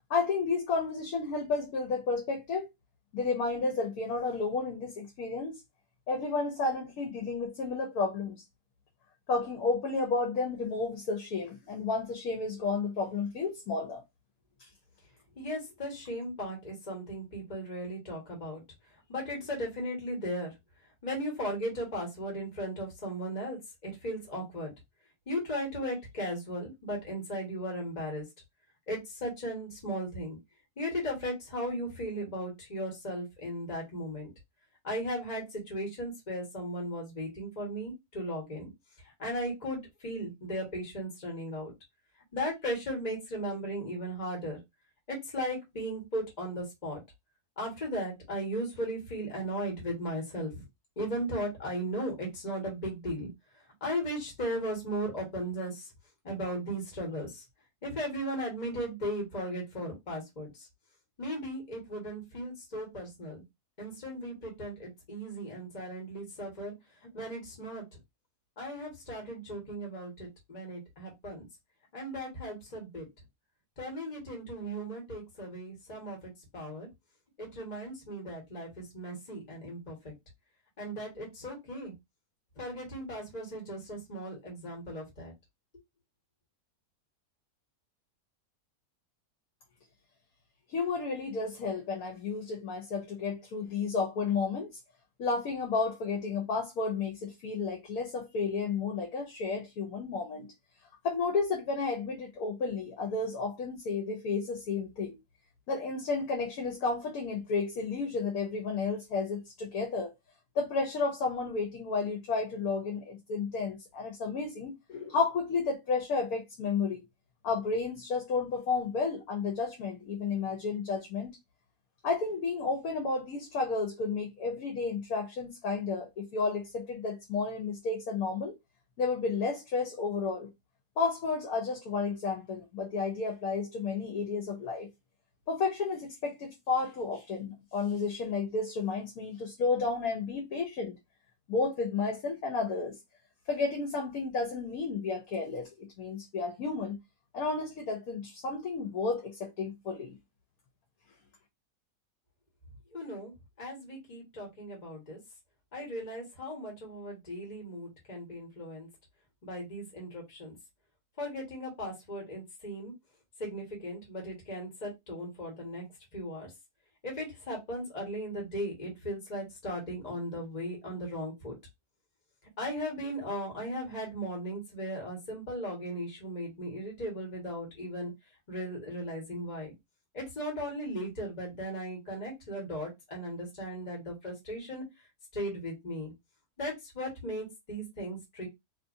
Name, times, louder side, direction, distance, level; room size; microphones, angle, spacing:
voice 1, 0.1-2.7 3.1-5.6 6.1-8.4 9.3-14.0 90.7-94.7 95.2-100.5 101.0-105.2 105.7-110.1 110.6-117.0 117.4-121.3 122.0-128.6 129.0-130.5 131.0-134.9 135.5-140.9 141.5-143.0 143.5-147.0 147.3-150.2, left 4 dB, 70° left, 1.2 m, -32 dB
voice 2, 15.4-18.6 19.1-20.5 21.0-24.7 25.3-28.2 28.9-30.4 30.8-34.3 34.8-38.7 39.2-41.7 42.3-44.6 45.1-47.0 47.6-50.6 51.0-53.3 53.8-55.9 56.2-57.4 57.8-60.7 61.2-63.4 63.8-66.7 67.1-67.8 68.6-71.5 71.9-73.1 73.8-76.9 77.4-80.1 80.8-81.9 82.6-85.3 152.9-153.3 153.6-155.2 155.7-158.9 159.4-160.5 161.2-162.9 163.4-165.8 166.1-166.5 167.0-171.6 172.6-178.1 178.5-179.7 180.1-184.8 185.3-186.1 186.6-188.5, equal, 25° left, 1.3 m, -36 dB
2.8 x 2.5 x 2.5 m
omnidirectional pair, 1.7 m